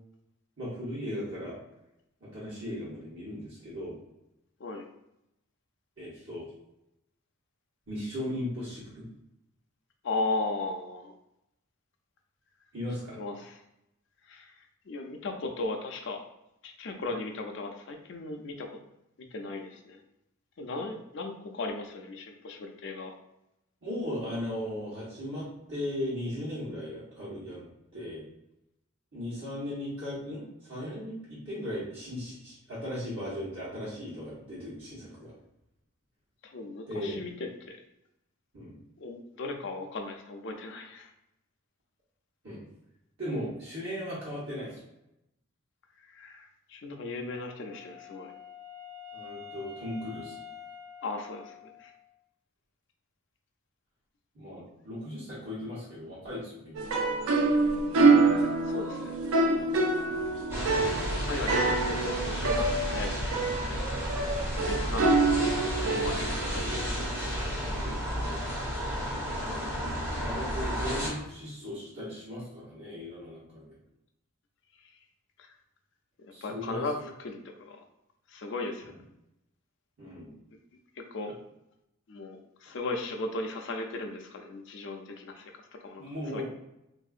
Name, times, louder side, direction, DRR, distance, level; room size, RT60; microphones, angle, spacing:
voice 1, 0.6-1.6 2.2-3.9 6.0-6.5 7.9-9.1 12.7-13.2 23.8-28.2 29.1-35.3 36.9-37.2 38.5-38.8 42.4-42.6 43.2-44.8 49.1-50.4 54.3-56.8 64.5-64.8 67.6-68.5 69.3-69.8 70.1-73.7 76.3-76.9 78.8-78.9 80.0-80.3 86.0-86.4, left 1 dB, 60° right, -9 dB, 1.1 m, -37 dB
voice 2, 10.0-11.1 13.1-13.6 14.3-14.5 14.9-16.2 16.6-18.7 19.2-20.0 20.6-23.1 36.4-37.8 39.0-41.1 46.1-48.3 51.0-51.9 58.2-59.1 59.7-60.7 61.0-63.9 64.6-66.8 68.3-69.0 74.8-74.9 75.4-75.5 76.2-77.8 78.3-78.9 81.0-81.3 82.1-85.5 85.8-86.0 86.3-86.4, left 2 dB, 55° left, 3 dB, 0.4 m, -37 dB
Wind instrument woodwind instrument, 47.3-52.0, left 8 dB, 35° right, 0.9 m, -47 dB
sound 1, 56.7-67.5, right 3 dB, 80° right, 0.4 m, -26 dB
sound 2, 60.5-71.1, equal, 10° right, 0.5 m, -32 dB
3.5 x 2.6 x 2.4 m, 0.85 s
head